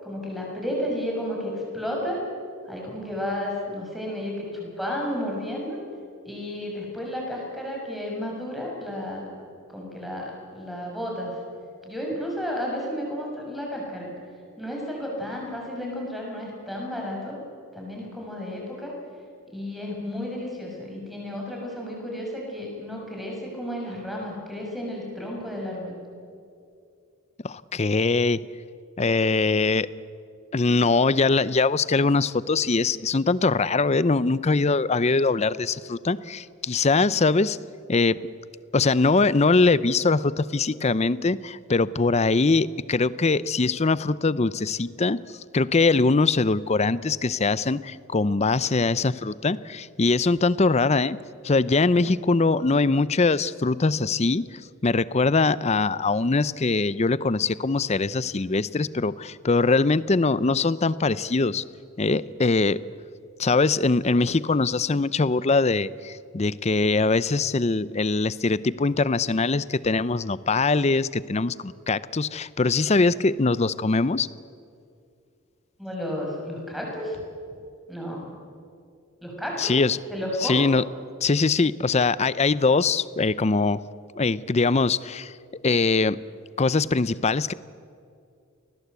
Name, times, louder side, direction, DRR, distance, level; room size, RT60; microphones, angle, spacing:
voice 1, 0.0-2.2 2.7-5.8 6.2-9.2 9.7-11.3 11.8-14.1 14.6-17.4 17.7-19.0 19.5-25.9 75.8-77.2 77.9-78.3 79.2-79.8 80.1-80.7, left 1 dB, ahead, -2 dB, 6.7 m, -32 dB
voice 2, 27.4-28.4 29.0-29.9 30.5-37.6 37.9-38.2 38.7-45.2 45.5-51.2 51.4-61.6 62.0-62.8 63.4-74.3 79.6-80.0 80.4-80.8 81.2-83.8 84.1-85.3 85.6-86.2 86.6-87.5, left 3 dB, 30° left, 18 dB, 0.6 m, -22 dB
29.0 x 20.0 x 8.2 m, 2.4 s
head